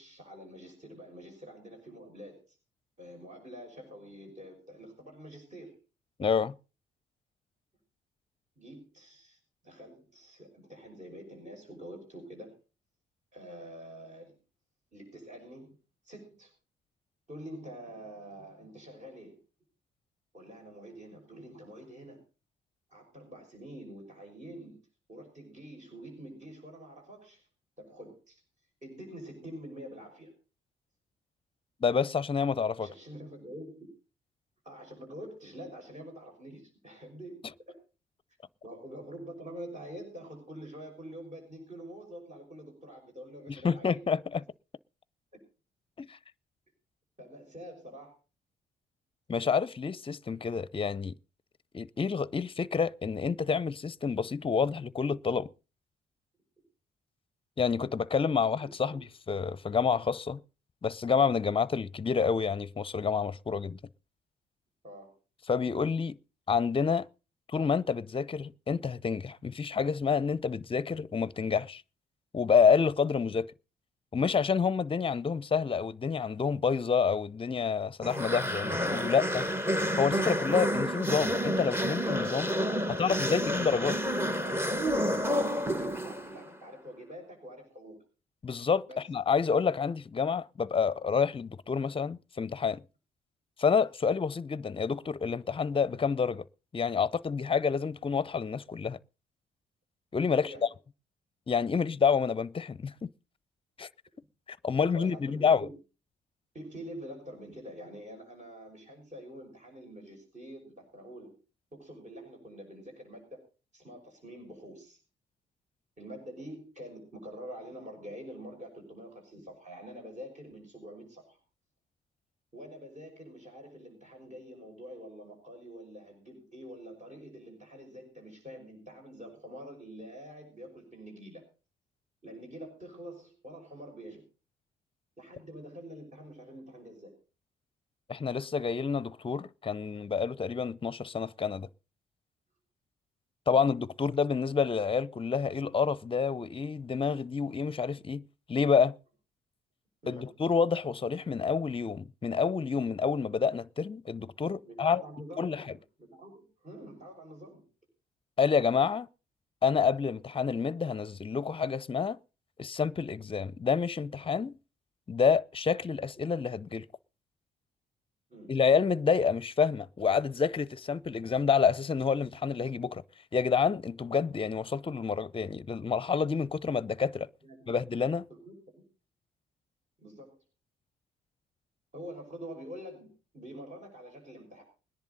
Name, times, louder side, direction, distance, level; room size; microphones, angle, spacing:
voice 1, 0.0-2.6 3.0-5.8 8.6-12.6 13.3-14.3 14.9-15.8 16.0-16.5 17.3-19.4 20.3-22.2 22.9-24.8 25.1-27.4 27.8-28.4 28.8-30.3 32.8-33.9 34.6-37.8 38.6-44.1 47.2-48.2 58.4-59.0 64.8-65.1 82.5-83.3 84.4-88.0 88.9-89.0 100.3-100.7 104.8-105.7 106.5-111.4 111.7-113.4 113.7-115.0 116.0-121.4 122.5-131.4 132.2-134.2 135.2-137.2 143.5-143.7 150.0-150.4 154.6-157.7 168.3-168.5 177.4-177.8 178.3-178.8 180.0-180.4 181.9-184.6, equal, 40° right, 6.1 m, -46 dB
voice 2, 6.2-6.5 31.8-32.9 43.5-44.4 46.0-46.2 49.3-51.2 51.7-55.5 57.6-60.4 60.8-63.8 65.5-66.2 66.5-67.1 67.5-71.8 72.3-73.5 74.1-79.5 80.0-82.5 83.0-84.0 88.4-92.8 93.6-96.4 96.7-99.0 100.1-100.7 101.5-103.1 103.8-103.9 104.5-105.7 138.1-141.7 143.5-149.0 150.1-155.0 155.4-155.6 158.4-159.1 159.6-162.2 162.6-164.6 165.1-166.8 168.5-173.0 173.3-177.3 177.7-178.3, left 6 dB, 30° left, 0.6 m, -28 dB
sound 1, 78.0-86.5, equal, 10° right, 1.2 m, -30 dB
20.5 x 10.5 x 4.0 m
hypercardioid pair, 50°, 19 cm